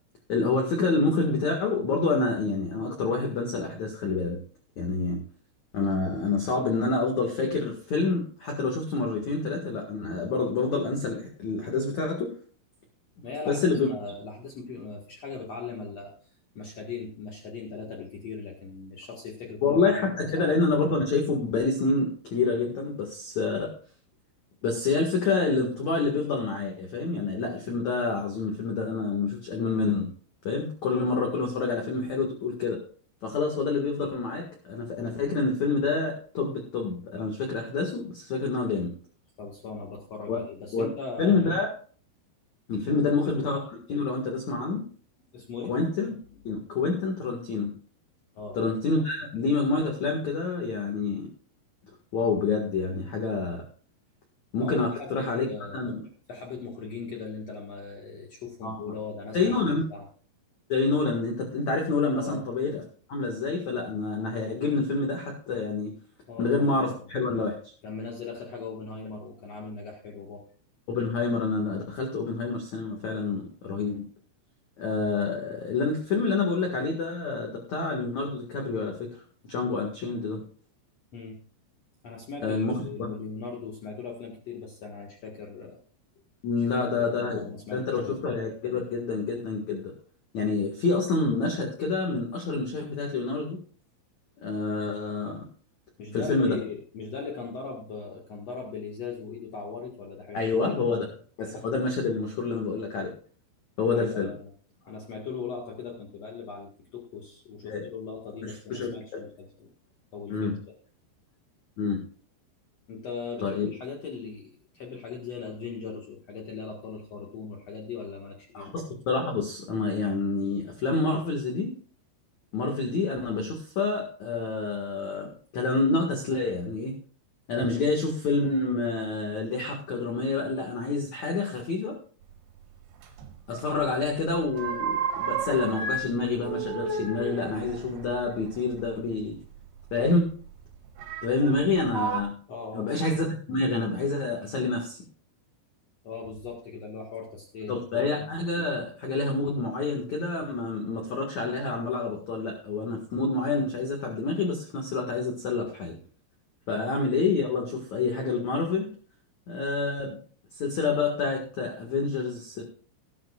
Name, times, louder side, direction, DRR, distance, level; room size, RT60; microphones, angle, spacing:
voice 1, 0.3-4.4 4.8-5.2 5.7-12.3 13.5-13.9 19.6-23.7 24.6-30.1 30.4-32.8 33.2-38.9 40.3-40.4 40.7-40.9 41.2-41.7 42.7-44.8 45.7-46.1 46.4-47.7 48.5-51.3 52.1-53.6 54.5-55.5 55.7-56.0 58.6-58.9 59.3-59.8 60.7-62.8 63.1-65.9 66.4-67.5 70.9-74.0 74.8-78.9 79.5-80.4 82.4-82.9 86.4-87.4 87.7-89.8 90.3-93.6 94.4-95.4 96.1-96.6 100.3-101.1 101.4-103.1 103.8-104.3 107.6-107.8 108.4-109.2 110.3-110.5 111.8-112.0 113.4-113.7 118.5-121.7 122.5-125.3 125.5-126.9 127.5-132.0 133.5-139.4 139.9-140.3 141.2-142.3 142.7-145.0 147.7-156.0 156.7-158.9 159.5-160.2 160.5-162.6, left 3 dB, 55° left, 1 dB, 2.1 m, -27 dB
voice 2, 13.2-16.1 16.5-19.8 20.2-20.5 39.4-41.5 42.9-43.4 45.3-45.8 48.3-48.6 54.6-56.0 56.3-60.0 62.1-62.4 66.3-66.8 67.8-70.4 81.1-81.4 82.0-85.8 86.6-88.2 96.0-100.4 103.9-104.5 104.9-109.7 110.1-110.5 112.9-118.7 122.8-122.9 142.5-142.9 146.0-148.1 156.7-156.9, left 5 dB, 80° left, 0 dB, 1.4 m, -39 dB
sound 1, 133.0-134.0 134.2-136.1 136.4-138.9 139.9-140.0 141.0-141.6 141.9-142.2, right 5 dB, 65° right, 4.1 m, -32 dB
18.0 x 11.0 x 2.4 m, 0.43 s
omnidirectional pair, 6.0 m